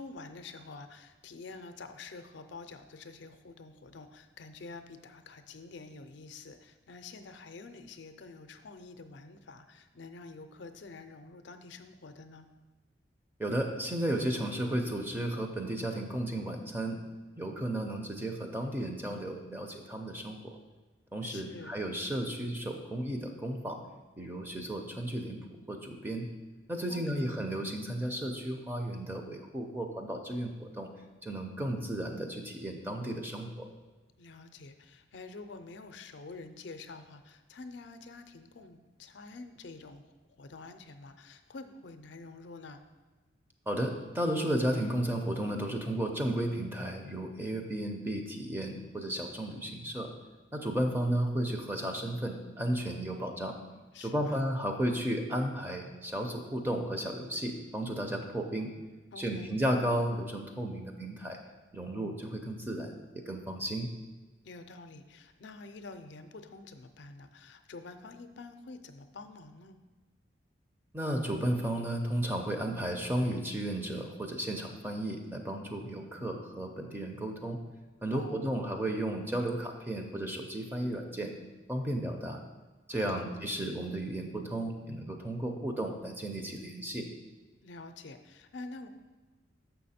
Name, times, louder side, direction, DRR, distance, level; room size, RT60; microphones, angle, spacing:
voice 1, 0.0-12.5 21.2-21.7 26.9-27.3 34.2-40.0 40.4-42.8 53.9-54.4 59.1-59.6 64.4-69.8 78.1-78.5 82.9-83.3 87.6-88.9, left 3 dB, 70° left, 8 dB, 0.5 m, -48 dB
voice 2, 13.4-17.0 17.4-20.5 21.1-23.8 24.2-25.4 25.7-26.3 26.7-30.9 31.2-33.7 43.7-50.1 50.5-53.6 54.0-58.7 59.2-61.4 61.7-62.9 63.3-63.9 70.9-77.6 78.0-81.3 81.7-82.4 82.9-87.1, right 1 dB, 10° right, 3 dB, 0.5 m, -33 dB
6.9 x 5.7 x 4.2 m, 1.3 s
head